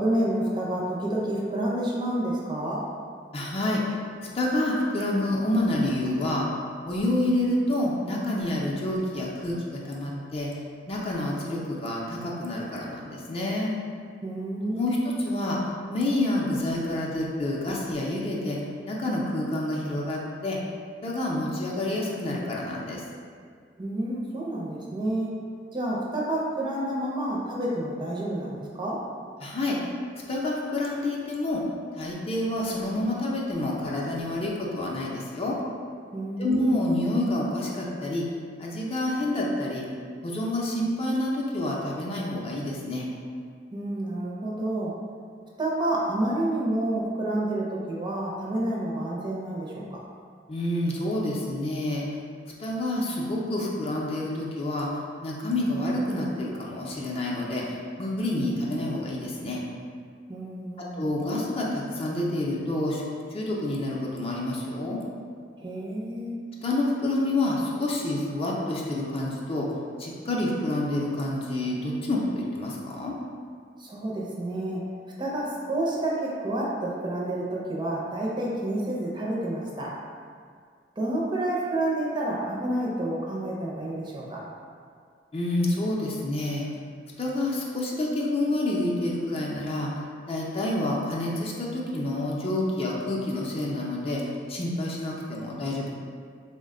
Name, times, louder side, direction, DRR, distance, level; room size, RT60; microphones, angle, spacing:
voice 1, 0.0-2.8 14.2-15.1 23.8-25.3 25.7-29.0 36.1-36.8 43.7-44.9 45.6-50.0 60.3-61.1 65.6-66.4 73.8-74.8 75.2-79.9 81.0-84.4, right 1 dB, 25° right, -4 dB, 0.5 m, -29 dB
voice 2, 3.3-3.8 4.3-6.5 6.9-10.5 10.9-13.7 14.7-15.6 15.9-18.6 18.8-20.6 21.0-23.0 29.4-29.8 30.3-31.6 32.0-35.6 36.4-38.2 38.6-39.8 40.2-43.0 50.5-52.0 52.6-54.9 55.2-57.6 58.0-59.6 61.0-63.0 63.3-65.0 66.6-69.7 70.0-73.1 85.3-86.7 87.2-89.9 90.3-94.2 94.5-95.9, left 1 dB, 30° left, -3 dB, 0.5 m, -28 dB
3.9 x 2.1 x 3.7 m, 2.1 s
head